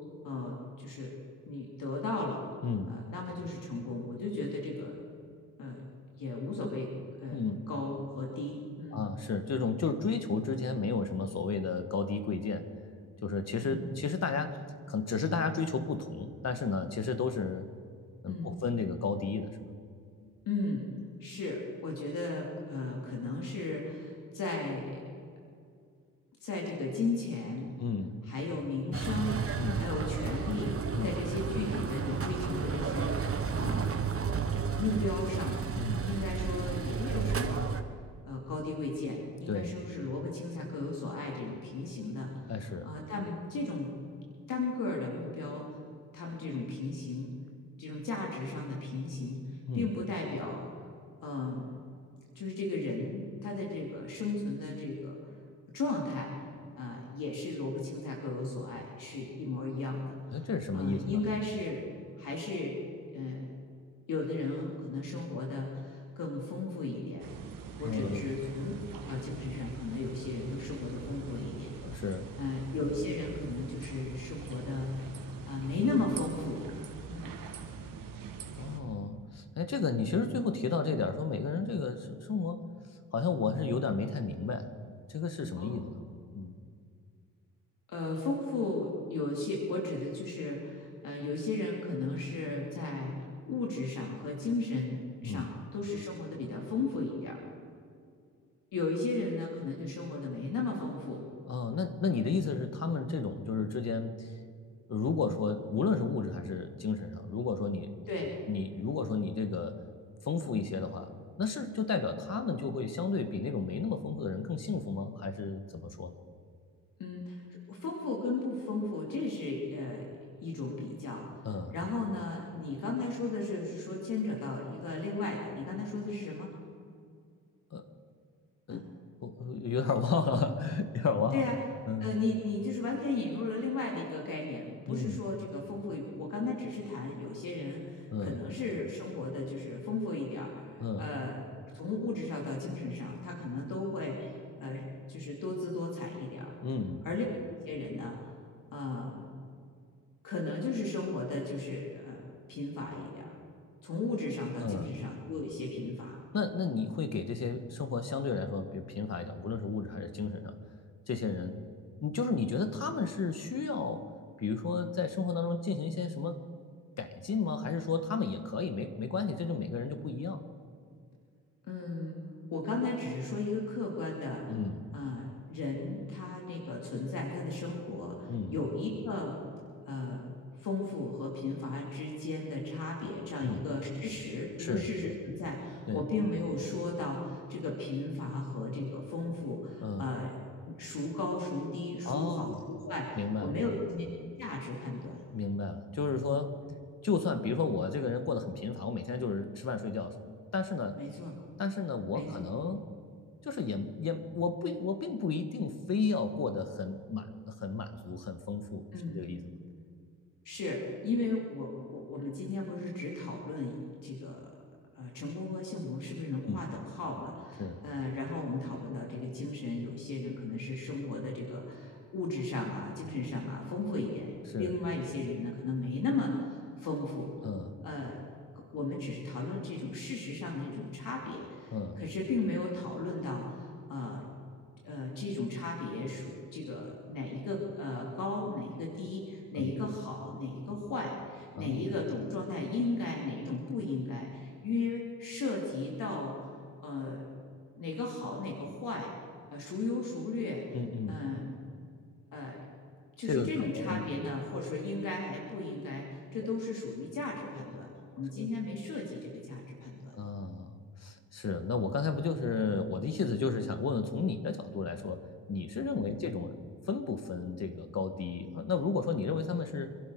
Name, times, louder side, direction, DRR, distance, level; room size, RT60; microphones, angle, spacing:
voice 1, 0.2-0.6 0.8-1.1 1.5-2.4 2.9-5.0 5.6-5.8 6.2-6.9 7.2-7.4 7.7-9.1 13.6-13.8 18.3-18.5 20.2-20.9 21.2-25.0 26.4-27.8 28.3-29.4 29.7-33.3 33.6-33.9 34.8-35.6 36.0-37.7 38.2-42.3 42.8-43.9 44.5-45.7 46.1-47.3 47.8-49.4 49.7-50.7 51.2-51.7 52.3-55.2 55.7-56.3 56.7-60.2 60.7-61.8 62.2-62.8 63.1-63.5 64.1-67.3 67.8-68.7 69.0-72.0 72.4-76.6 77.1-77.3 85.6-85.9 87.9-97.4 98.7-101.2 108.1-108.3 117.0-117.4 117.7-120.0 120.4-121.3 121.7-126.5 128.7-128.9 131.3-131.5 132.0-141.4 141.7-146.5 147.0-148.3 148.7-149.3 150.2-153.3 153.8-156.2 171.7-172.2 172.5-174.5 174.9-179.4 179.9-180.3 180.6-190.4 190.6-195.2 201.0-201.3 202.1-202.5 208.9-209.2 210.4-213.8 214.0-214.5 215.0-227.3 227.8-228.2 228.7-234.2 234.8-246.3 246.8-247.2 247.8-249.1 249.5-250.6 251.1-251.6 252.3-252.6 253.2-260.1 265.9-266.1, left 3 dB, 65° left, -1 dB, 2.9 m, -35 dB
voice 2, 2.6-3.0 7.3-7.6 8.9-12.7 13.2-14.6 14.9-17.7 18.2-19.6 27.8-28.2 29.6-29.9 30.9-31.2 35.8-36.1 39.5-39.7 42.5-42.9 49.7-49.9 60.3-61.2 67.8-68.2 71.8-72.3 78.6-82.6 83.1-84.7 85.1-86.0 86.3-86.5 95.2-95.5 101.5-104.3 104.9-107.9 108.5-109.8 110.2-111.1 111.4-116.1 121.4-121.7 127.7-127.8 128.7-128.8 129.2-131.4 131.9-132.1 134.9-135.2 138.1-138.4 140.8-141.1 146.6-147.1 154.6-154.9 156.3-160.5 161.1-161.6 162.0-164.0 164.4-166.4 167.0-170.4 174.5-174.8 178.3-178.5 183.4-183.7 184.6-184.9 185.9-186.0 189.8-190.1 192.0-192.6 193.2-193.5 195.3-196.6 197.0-200.2 200.5-201.0 201.6-202.8 203.4-209.4 216.4-216.6 217.6-217.8 224.5-224.7 227.4-227.7 231.7-232.0 239.5-239.7 241.5-241.8 250.7-251.2 253.3-254.0 258.4-258.5 260.1-266.6 266.9-269.9, left 5 dB, 45° left, 9 dB, 1.7 m, -33 dB
sound 1, 28.9-37.8, right 6 dB, 40° right, 1.4 m, -32 dB
sound 2, 67.2-78.8, right 6 dB, 65° right, 2.0 m, -44 dB
27.0 x 11.5 x 4.0 m, 2.2 s
hypercardioid pair, 50°, 36 cm